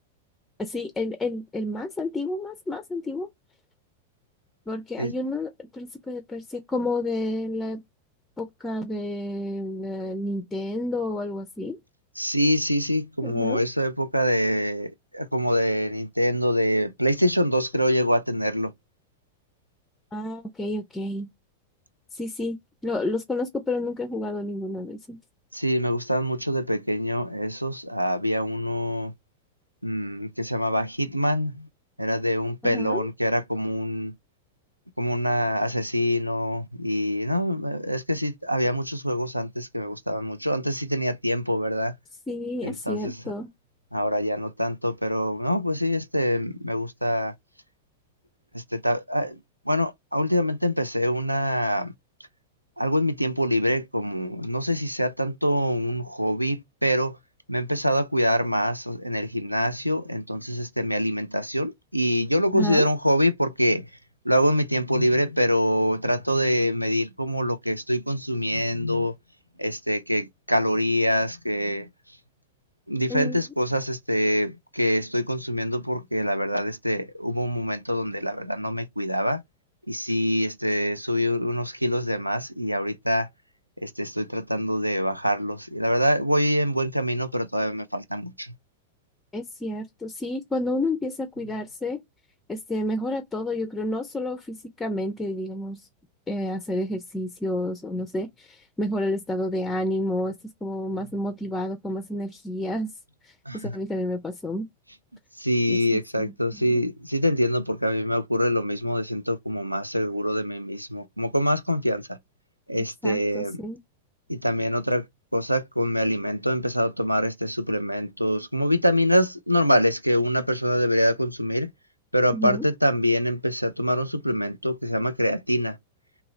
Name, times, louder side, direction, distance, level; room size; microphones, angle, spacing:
voice 1, 0.6-3.3 4.7-7.8 8.4-11.8 13.2-13.6 20.1-21.3 22.1-22.6 22.8-25.2 32.6-33.1 42.3-43.5 62.5-62.9 73.1-73.4 89.3-92.0 92.5-95.9 96.3-100.3 100.6-102.9 103.2-104.7 105.7-106.7 113.0-113.8 122.3-122.7, left 1 dB, 10° left, 0.4 m, -30 dB
voice 2, 12.2-18.7 25.5-29.1 29.8-31.7 32.0-34.1 35.0-42.0 42.6-43.2 43.9-47.3 48.5-49.4 49.7-51.9 52.8-57.2 57.5-63.9 64.2-69.1 69.6-71.9 72.9-79.4 79.9-83.3 83.8-88.5 103.5-103.8 105.4-112.2 112.7-113.6 114.3-115.1 115.3-121.7 122.1-125.8, equal, 90° right, 0.3 m, -25 dB
2.8 x 2.3 x 3.9 m
figure-of-eight pair, 90°, 0 cm